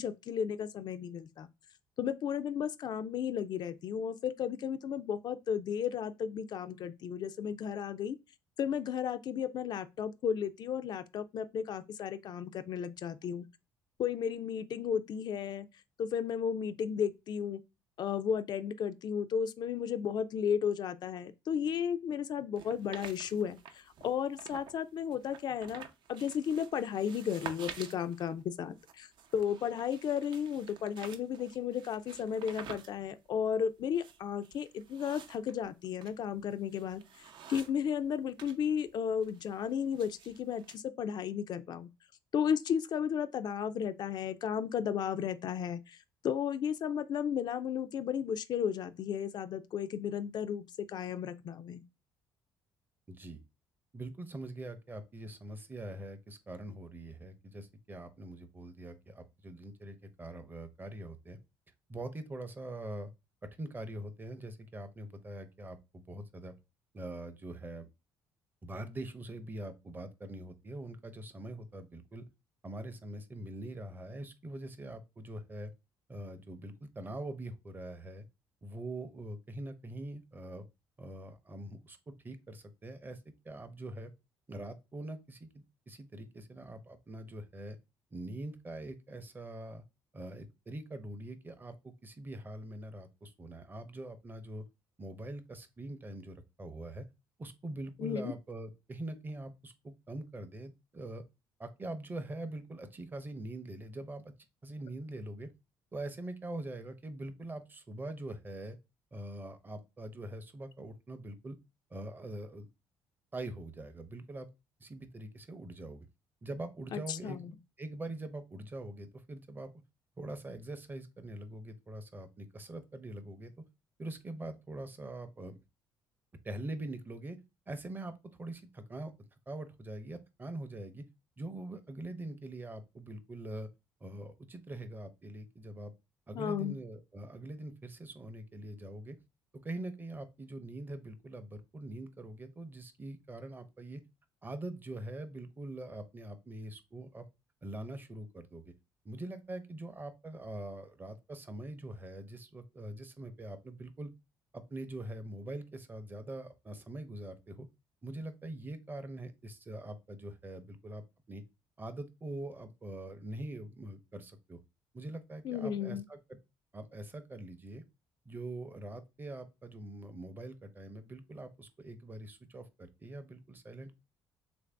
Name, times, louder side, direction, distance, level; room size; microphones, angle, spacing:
voice 1, 0.0-1.5 2.0-8.2 8.6-13.5 14.0-15.7 16.0-17.6 18.0-29.1 29.3-37.0 37.5-41.9 42.3-46.0 46.2-51.8 98.0-98.3 116.9-117.5 136.4-136.8 165.4-166.0, left 8 dB, 55° left, 0.3 m, -34 dB
sound 1, 22.5-24.8 25.1-38.6 38.9-40.8, right 8 dB, 65° right, 0.5 m, -50 dB
voice 2, 53.1-53.4 53.9-61.4 61.9-63.1 63.6-66.5 66.9-67.9 68.6-72.2 72.6-75.7 76.1-78.2 78.6-80.6 81.0-84.1 84.5-87.8 88.1-89.8 90.1-94.7 95.0-97.0 97.4-101.2 101.6-104.3 104.6-105.5 105.9-108.8 109.1-111.6 111.9-112.7 113.3-114.5 114.8-116.1 116.4-119.7 120.2-123.6 124.0-125.6 126.4-127.4 127.7-128.1 128.4-131.0 131.4-133.7 134.0-135.9 136.3-139.2 139.5-144.0 144.4-147.3 147.6-148.7 149.0-154.1 154.5-157.7 158.0-161.4 161.8-164.6 164.9-166.4 166.7-167.8 168.3-173.9, right 1 dB, 20° right, 0.6 m, -43 dB
3.2 x 2.6 x 3.3 m
cardioid pair, 90°, 9 cm